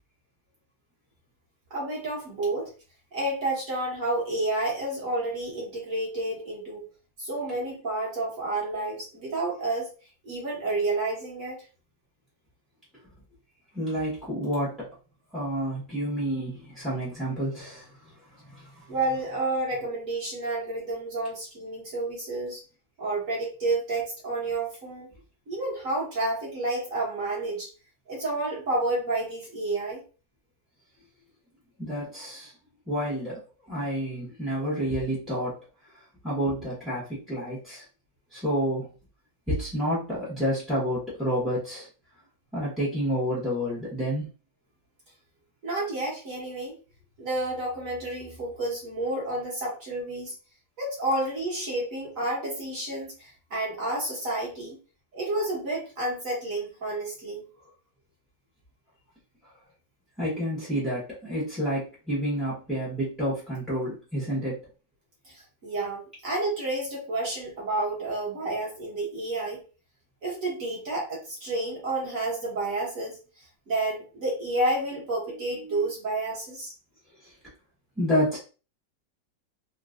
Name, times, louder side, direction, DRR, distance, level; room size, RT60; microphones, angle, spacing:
voice 1, 1.7-2.7 3.1-6.8 7.2-9.9 10.2-11.6 18.9-22.6 23.0-25.1 25.5-27.7 28.1-30.0 45.6-46.7 47.2-50.3 50.8-54.8 55.1-57.4 65.2-69.6 70.2-73.2 73.7-76.7, right 2 dB, 50° right, -4 dB, 1.6 m, -30 dB
voice 2, 13.7-14.9 15.3-18.9 31.8-32.5 32.9-33.4 33.7-37.8 38.3-38.9 39.5-41.9 42.5-44.3 60.2-64.6 75.6-75.8 77.2-77.3 78.0-78.4, equal, ahead, -8 dB, 0.7 m, -29 dB
3.8 x 2.3 x 2.5 m, 0.35 s
omnidirectional pair, 2.0 m